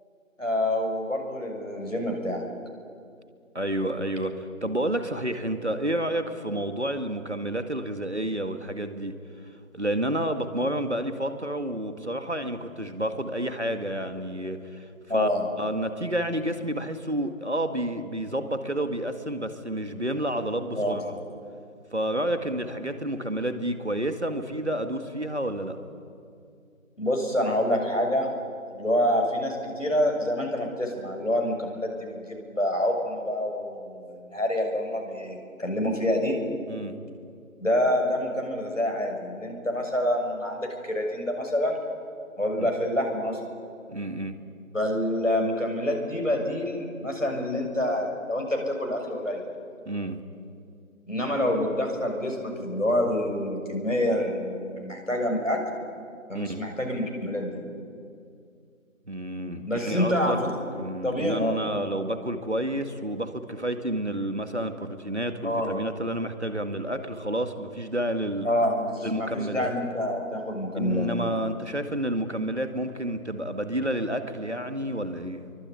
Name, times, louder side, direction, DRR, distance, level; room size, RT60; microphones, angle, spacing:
voice 1, 0.4-2.4 15.1-15.5 20.7-21.0 27.0-28.3 28.7-36.4 37.6-41.8 42.4-43.4 44.7-49.5 51.1-55.6 56.3-57.6 59.7-60.7 61.0-61.6 65.4-65.7 68.4-71.3, left 1 dB, 65° left, 2 dB, 6.7 m, -27 dB
voice 2, 3.5-9.1 9.7-15.3 15.6-21.2 21.9-25.8 36.7-36.9 42.6-42.7 43.9-44.4 49.9-50.2 56.3-56.6 59.1-60.4 60.7-68.5 69.0-69.7 70.8-75.5, right 1 dB, 55° right, 8 dB, 2.1 m, -30 dB
26.0 x 24.0 x 9.6 m, 2.4 s
figure-of-eight pair, 175°, 41 cm